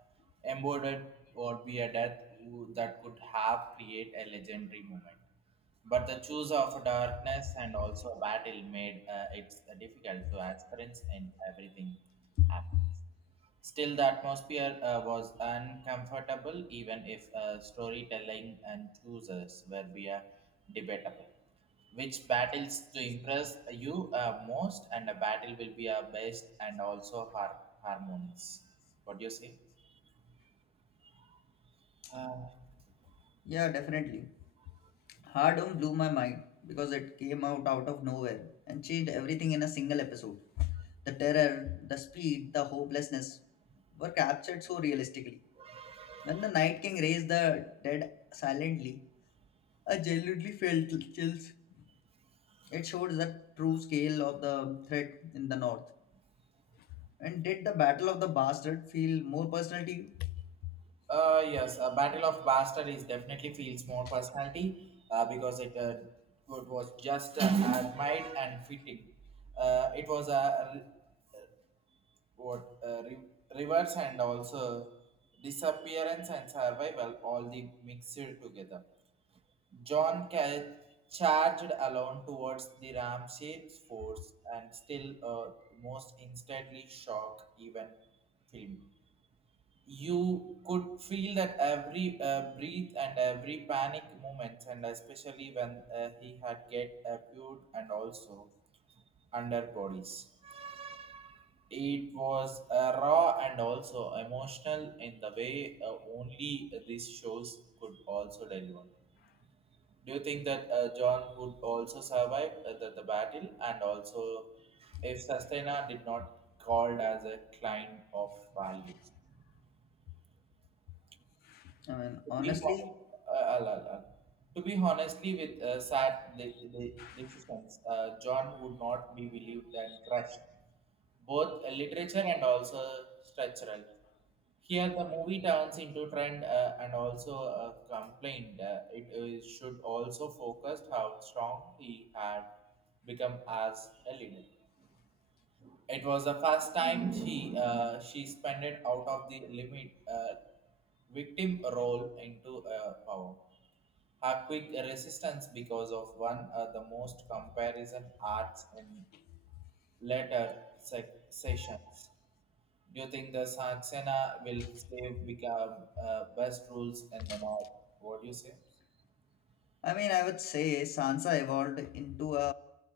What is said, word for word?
embodied or be a death who, that could have create a legendary moment. But the choose of darkness and also battle made uh, it difficult to experience and everything happens. Still, the atmosphere uh, was uncomfortable, even if uh, storytelling and choosers were be uh, debatable. Which battles to impress you uh, most, and a battle will be a best and also har- harmonies. What do you say? Uh, Yeah, definitely. Hardom blew my mind because it came out out of nowhere and changed everything in a single episode. The terror, the speed, the hopelessness were captured so realistically. When the Night King raised the dead silently, I genuinely felt chills. It showed the true scale of the threat in the north. And did the Battle of the Bastard feel more personal to you? Uh, yes, a Battle of Bastard is definitely feels more personality uh, because it, uh, it was just uh, admired and fitting. Uh, it was a what uh, re- rivers and also disappearance and survival all the mixed together. John ca- charged alone towards the Ramsay's force and still uh, most instantly shock even film. You could feel that every uh, breath and every panic moment, and especially when uh, he had get appeared and also under bodies. It was uh, raw and also emotional in the way uh, only these shows could also deliver. Do you think that uh, John would also survive uh, the, the battle, and also if Sustaina did not called as a client of values? I mean, To be honestly, hon- uh, I'll- I'll- I'll- to be honestly with uh, sad de- de- decisions, uh, John would not be believed and crushed, both uh, literature and also structural. Here, the movie turns into trend uh, and also a complaint. Uh, it uh, should also focus how strong he had become as a leader. It was the first time she uh, she spent it out of the limit uh, victim role into uh, power. Her quick resistance because of one of the most comparison arts in later sec- sessions. Do you think the Saxena will save become uh, best rules in the north? What do you say? I mean, I would say Sansa evolved into a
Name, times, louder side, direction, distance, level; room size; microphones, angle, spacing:
voice 1, 0.4-5.1 5.8-12.0 12.5-12.6 13.8-20.2 20.7-21.3 21.9-28.6 29.1-29.5 31.3-31.4 32.1-32.5 45.6-46.5 52.6-52.7 61.1-66.1 66.5-69.0 69.6-70.9 71.3-71.5 72.4-74.9 75.4-78.8 79.7-80.8 81.1-87.9 88.5-88.8 89.9-98.5 99.3-101.4 101.7-108.9 110.0-114.5 114.8-116.3 116.6-119.0 122.4-122.8 123.3-124.0 124.5-130.4 131.3-133.1 133.4-133.9 134.7-142.5 143.1-144.4 145.6-150.4 151.1-153.4 154.2-159.0 160.0-162.1 162.9-167.8 168.0-168.6, right 6 dB, 35° right, 1.6 m, -36 dB
voice 2, 12.4-12.9 33.5-34.3 35.2-40.7 41.1-43.4 44.0-45.4 46.2-49.0 49.9-51.5 52.7-55.9 57.2-60.3 121.5-122.9 127.0-127.4 129.7-130.0 167.2-167.4 169.8-172.5, left 12 dB, 65° left, 0.7 m, -33 dB
29.0 x 16.0 x 9.2 m
cardioid pair, 110°, 17 cm